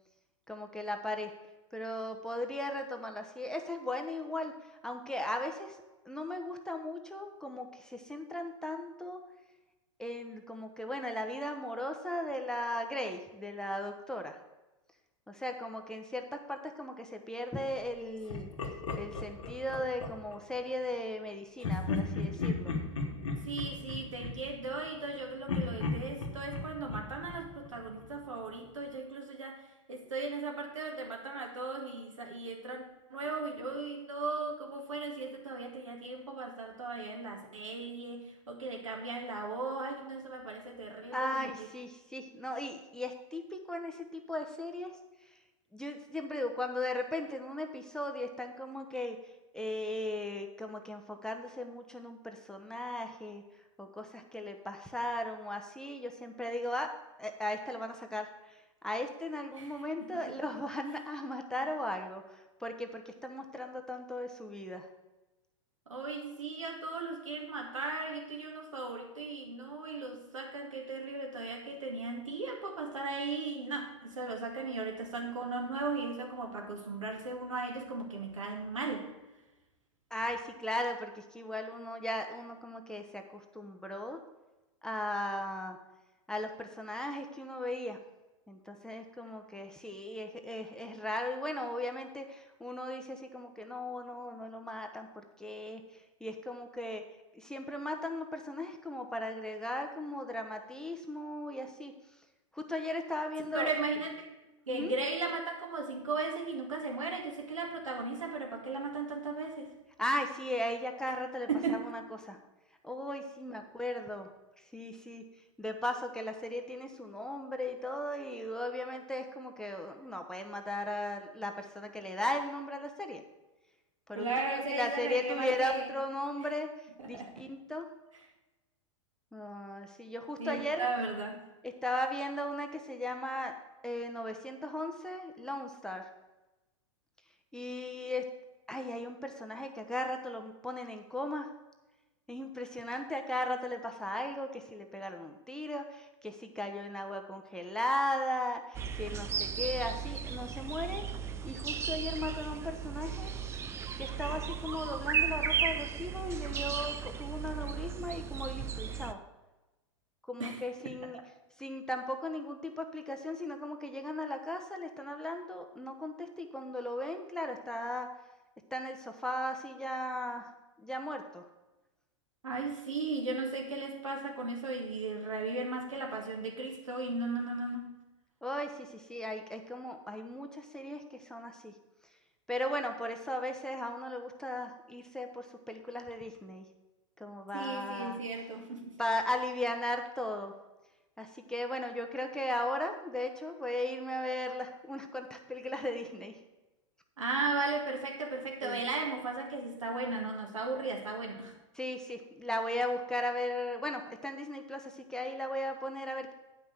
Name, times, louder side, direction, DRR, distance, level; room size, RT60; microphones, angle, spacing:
voice 1, 0.5-1.3 1.7-4.5 4.8-5.8 6.0-9.2 10.0-14.4 15.3-18.5 19.0-22.8 41.1-44.9 45.7-49.2 49.5-53.4 53.8-56.9 57.2-64.9 80.1-84.2 84.8-85.8 86.3-88.0 88.5-95.8 96.2-97.0 97.3-101.9 102.5-103.7 104.7-104.9 110.0-112.4 112.8-114.3 114.6-115.2 115.6-123.2 124.1-124.3 124.7-127.9 129.3-130.9 131.6-133.5 133.8-136.1 137.5-138.2 138.7-141.5 142.3-151.0 151.5-153.3 154.0-159.2 160.3-161.2 161.6-168.1 168.7-170.5 170.8-171.5 178.4-181.7 182.5-186.6 187.2-188.2 189.0-190.5 191.2-196.4 198.6-198.8 201.7-206.3, left 1 dB, 5° left, 4 dB, 1.0 m, -37 dB
Laughter, 18.3-20.4 21.6-25.1 25.5-28.2, left 3 dB, 70° left, 1.6 m, -36 dB
voice 2, 23.4-29.6 29.9-41.7 59.6-60.4 61.6-61.7 65.9-79.1 103.5-104.3 104.7-109.7 111.5-111.8 124.1-126.0 127.0-127.4 130.4-131.4 160.4-160.6 172.4-177.9 187.5-189.0 197.2-201.5, right 3 dB, 80° right, 0 dB, 2.1 m, -37 dB
sound 1, 148.7-159.1, right 7 dB, 15° right, 0.4 m, -35 dB
9.2 x 5.8 x 6.5 m, 1.1 s
figure-of-eight pair, 95°, 16 cm